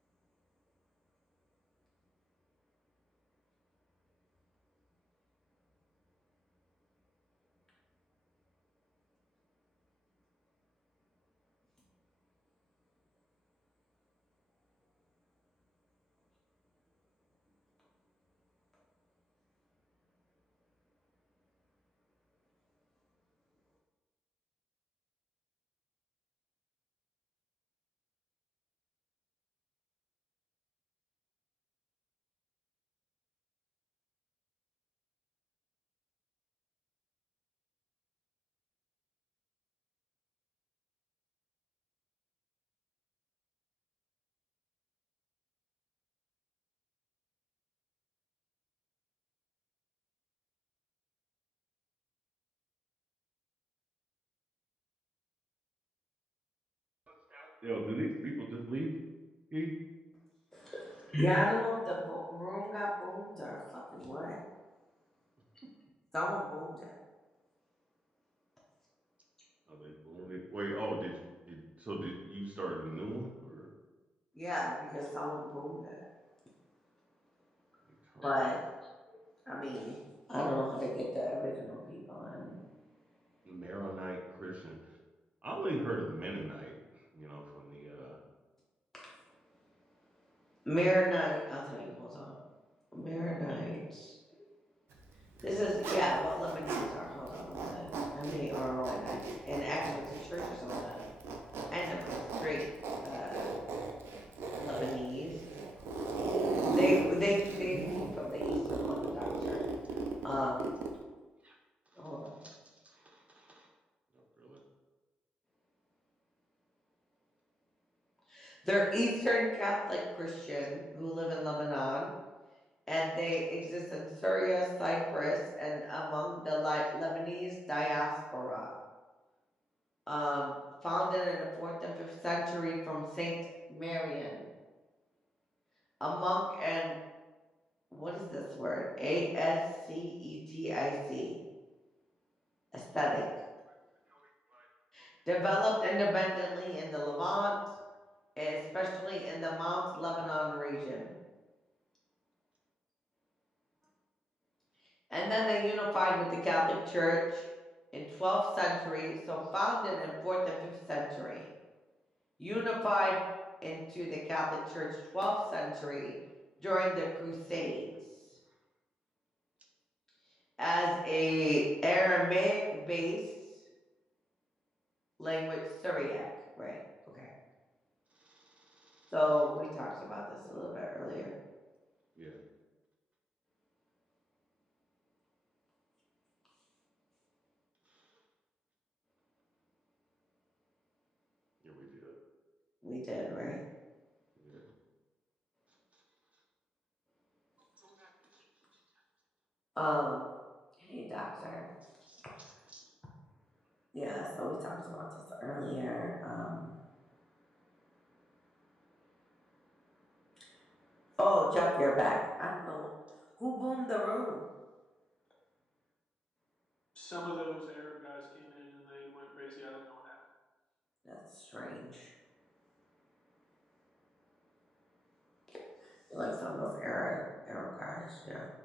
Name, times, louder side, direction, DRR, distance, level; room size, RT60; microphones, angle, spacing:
voice 1, 57.3-58.9 59.5-59.7 69.7-71.2 71.5-73.7 78.1-78.3 83.4-85.0 85.4-88.2 91.0-91.1 93.3-93.4 95.4-95.5 111.4-111.5 111.9-112.0 112.3-112.6 112.9-113.7 114.4-114.6 144.1-144.2 144.5-144.7 178.2-179.1 182.2-182.4 187.9-188.0 191.6-192.1 194.4-194.7 197.8-198.4 202.1-202.8, right 1 dB, 35° right, -2 dB, 0.7 m, -41 dB
voice 2, 60.5-64.4 66.1-67.0 74.4-76.0 78.2-78.6 79.5-80.0 80.3-82.6 90.7-92.3 92.9-94.1 95.4-101.0 101.7-102.7 103.0-103.6 104.6-105.4 106.6-109.6 110.2-110.7 112.0-112.4 118.3-122.1 122.9-128.7 130.1-130.5 130.8-133.4 133.7-134.4 136.0-136.9 137.9-139.6 139.9-141.3 142.7-143.2 144.9-147.6 148.4-151.1 155.1-157.5 157.9-161.5 162.4-163.2 163.6-164.9 165.1-166.1 166.6-167.9 170.6-173.2 175.2-176.3 176.6-176.8 177.1-177.3 179.1-181.3 192.8-193.6 199.8-200.2 200.8-201.6 203.9-205.1 205.4-206.7 211.2-212.9 213.4-214.4 221.1-222.1 226.1-228.5, equal, 10° left, -5 dB, 0.7 m, -34 dB
Zipper (clothing), 95.3-96.9 97.3-111.0, right 3 dB, 70° right, 0.3 m, -36 dB
voice 3, 216.9-220.2, equal, 25° left, -3 dB, 1.1 m, -45 dB
3.3 x 2.6 x 2.5 m, 1.2 s
hypercardioid pair, 45°, 4 cm